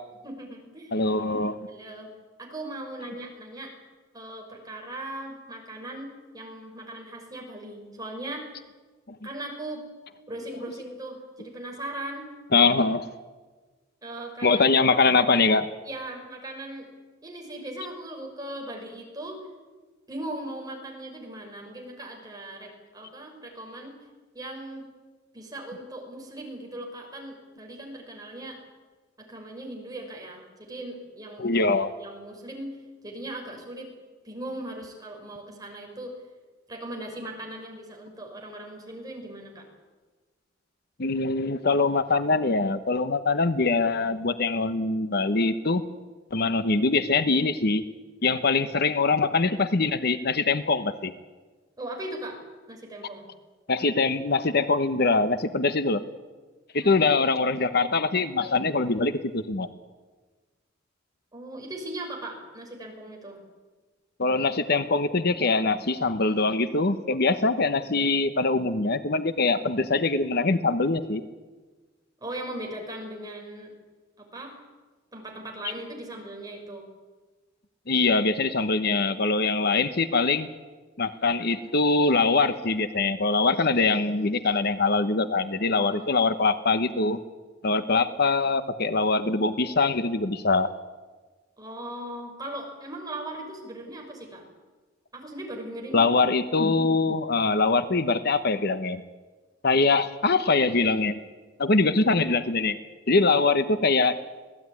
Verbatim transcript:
Halo. Halo, aku mau nanya-nanya eh, perkara makanan yang makanan khasnya Bali. Soalnya kan aku browsing-browsing tuh, jadi penasaran. Nah, Eh, mau kayak tanya makanan apa nih, Kak? ya makanan ini sih biasanya aku ke Bali itu bingung mau makannya itu di mana. Mungkin kakak ada rek, apa, rekomen yang bisa untuk Muslim gitu loh kak. Kan Bali kan terkenalnya agamanya Hindu ya kak ya. Jadi yang untuk Iya. yang Muslim jadinya agak sulit, bingung harus kalau mau ke sana itu rekomendasi makanan yang bisa untuk orang-orang Muslim itu yang di mana kak? Hmm, kalau makanan ya, kalau makanan dia buat yang non Bali itu sama non Hindu biasanya di ini sih. Yang paling sering orang makan itu pasti di nasi nasi tempong pasti. Oh apa itu kak? Nasi tempong. Nasi tem nasi tempong Indra, nasi pedas itu loh. Itu udah orang-orang Jakarta pasti makannya kalau di Bali ke situ semua. Oh itu isinya apa kak? Nasi tempong itu? Kalau nasi tempong itu dia kayak nasi sambal doang gitu, kayak biasa kayak nasi pada umumnya, cuman dia kayak pedes aja gitu, menangnya di sambelnya sih. Oh yang membedakan dengan apa tempat-tempat lain itu di sambelnya itu. Iya, biasanya di sambelnya. Kalau yang lain sih paling makan itu lawar sih biasanya. Kalau lawar kan ada yang gini kan, ada yang halal juga kan. Jadi lawar itu lawar kelapa gitu. Lawar kelapa, pakai lawar gedebong pisang gitu juga bisa. Oh, kalau emang lawar itu sebenarnya apa sih, Kak? Aku sendiri baru denger ini. Lawar itu, eh, lawar itu ibaratnya apa ya bilangnya? Kayak apa ya bilangnya? Aku juga susah ngejelasin ini. Jadi lawar itu kayak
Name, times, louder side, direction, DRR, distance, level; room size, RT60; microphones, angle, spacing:
voice 1, 0.2-1.0 1.7-2.1 2.4-3.7 4.1-8.5 9.2-9.8 10.3-12.3 14.0-14.6 15.8-16.9 17.2-19.4 20.1-24.0 24.3-24.9 25.3-28.6 29.2-31.7 32.0-33.9 34.2-36.1 36.7-39.7 51.8-52.4 52.7-53.3 56.8-57.3 61.3-63.4 72.2-73.7 74.2-74.6 75.1-76.8 85.8-86.1 91.6-94.4 95.1-96.2, right 1 dB, 20° right, 1 dB, 6.0 m, -38 dB
voice 2, 0.9-1.6 9.1-9.2 12.5-13.1 14.4-15.7 31.4-31.9 41.0-45.8 46.3-47.8 48.2-51.1 53.7-56.0 56.7-59.7 64.2-71.2 77.9-80.5 81.0-87.2 87.6-90.7 95.9-99.0 99.6-101.2 101.6-102.8 103.1-104.1, left 3 dB, 55° left, 11 dB, 1.1 m, -23 dB
25.5 x 18.0 x 9.8 m, 1.3 s
head